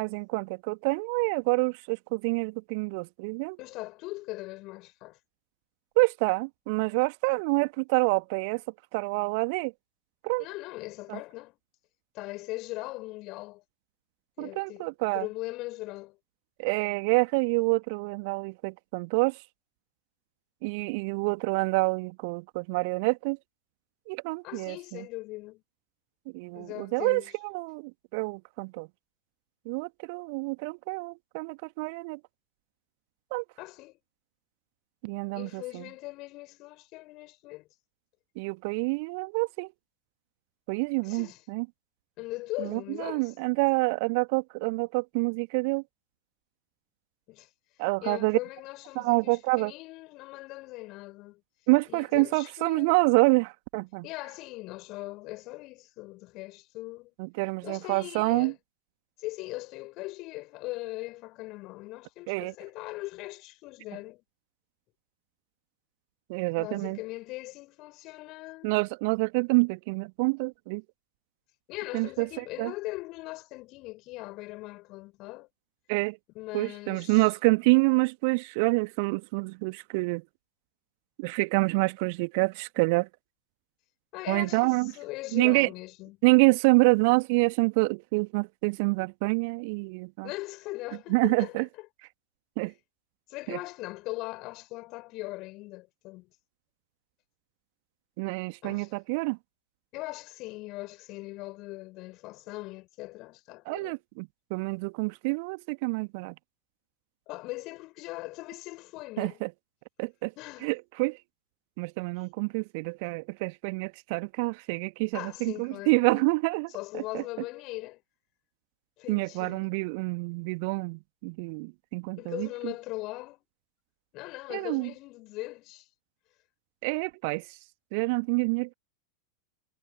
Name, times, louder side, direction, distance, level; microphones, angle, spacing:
voice 1, 0.0-3.6 6.0-8.6 8.9-9.7 10.2-10.5 11.1-11.2 14.4-15.3 16.6-19.4 20.6-23.4 24.1-25.1 26.3-28.9 29.7-32.2 33.3-33.4 35.0-35.9 38.4-39.7 40.7-41.7 42.6-45.8 47.8-48.4 49.0-49.7 51.7-54.1 57.2-58.5 62.3-62.5 66.3-67.0 68.6-70.8 71.9-72.7 75.9-76.2 76.5-80.2 81.2-83.1 84.3-84.9 85.3-85.7 86.2-90.3 91.1-91.7 92.6-92.7 93.5-93.6 98.2-99.4 103.7-106.4 109.2-109.5 110.0-110.3 110.6-111.2 111.8-116.7 117.1-117.2 119.1-122.7 124.5-124.9 126.8-127.6 127.9-128.7, right 29 dB, 45° right, 1.7 m, -27 dB
voice 2, 3.6-5.2 10.4-11.6 12.1-13.6 14.4-14.9 15.1-16.2 24.4-25.6 26.5-27.3 33.6-34.0 35.3-37.7 41.0-41.4 42.2-43.3 47.3-47.5 48.0-51.4 51.9-53.0 54.0-57.1 57.6-58.5 59.2-64.2 66.6-68.7 71.7-75.5 76.4-77.3 84.1-86.2 90.2-91.9 93.3-96.3 98.6-98.9 99.9-104.0 107.3-109.4 110.4-110.7 115.1-116.3 116.7-118.0 119.0-119.6 122.2-123.4 124.1-125.9, left 21 dB, 40° left, 5.8 m, -40 dB
figure-of-eight pair, 90°, 0 cm